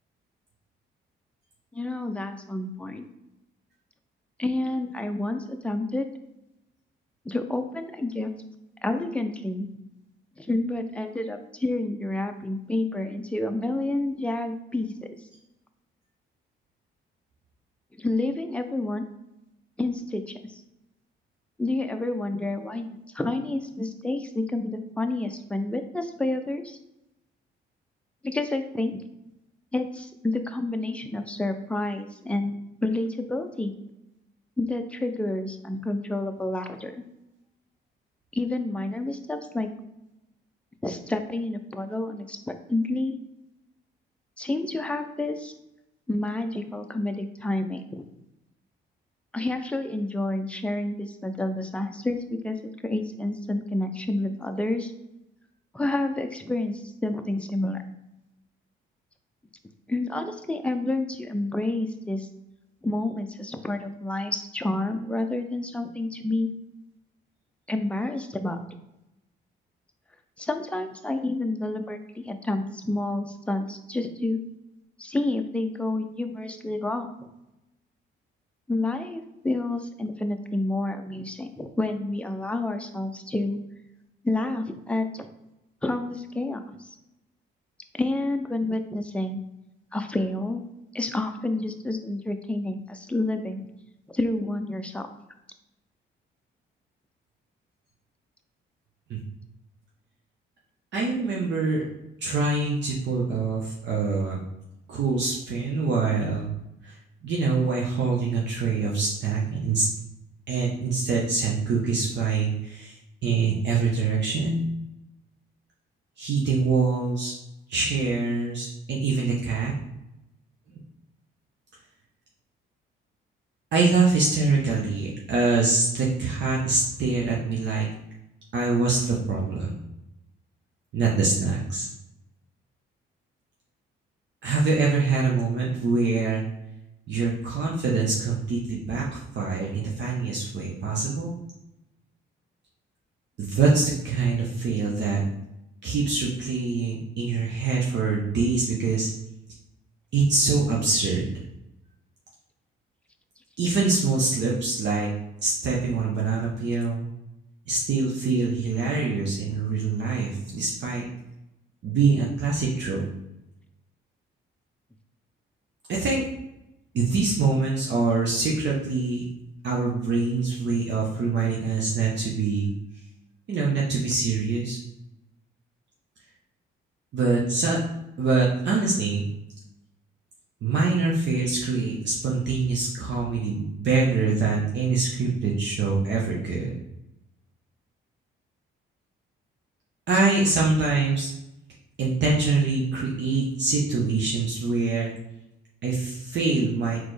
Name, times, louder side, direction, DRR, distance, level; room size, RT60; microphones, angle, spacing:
voice 1, 1.7-3.1 4.4-6.1 7.3-8.3 8.8-9.7 10.4-14.9 18.0-19.0 19.8-20.6 21.6-26.8 28.2-29.0 29.7-32.5 32.8-33.7 34.6-37.0 38.3-39.7 40.8-43.2 44.4-45.5 46.1-48.1 49.3-52.6 52.8-54.9 55.7-57.8 59.9-62.3 62.8-66.5 67.7-68.6 70.4-74.4 75.0-77.1 78.7-83.6 84.2-85.3 85.8-86.6 87.9-89.4 89.9-90.6 90.9-93.7 94.1-95.1, left 2 dB, 5° left, 6 dB, 0.4 m, -29 dB
voice 2, 100.9-101.8 102.2-104.4 104.9-106.5 106.8-107.0 107.2-109.9 110.5-114.6 116.2-117.3 117.7-119.7 123.7-127.9 128.5-129.7 130.9-131.9 134.4-136.4 137.1-141.4 143.4-145.2 145.8-149.1 150.1-151.3 153.6-155.1 155.4-157.0 157.7-161.0 161.8-163.0 165.9-166.2 166.9-169.2 169.6-172.7 173.5-174.8 177.1-177.8 178.2-179.2 180.6-186.8 190.1-191.3 192.0-195.1 195.8-197.0, right 4 dB, 65° right, -3 dB, 0.8 m, -24 dB
4.1 x 3.0 x 3.2 m, 0.90 s
cardioid pair, 90°, 20 cm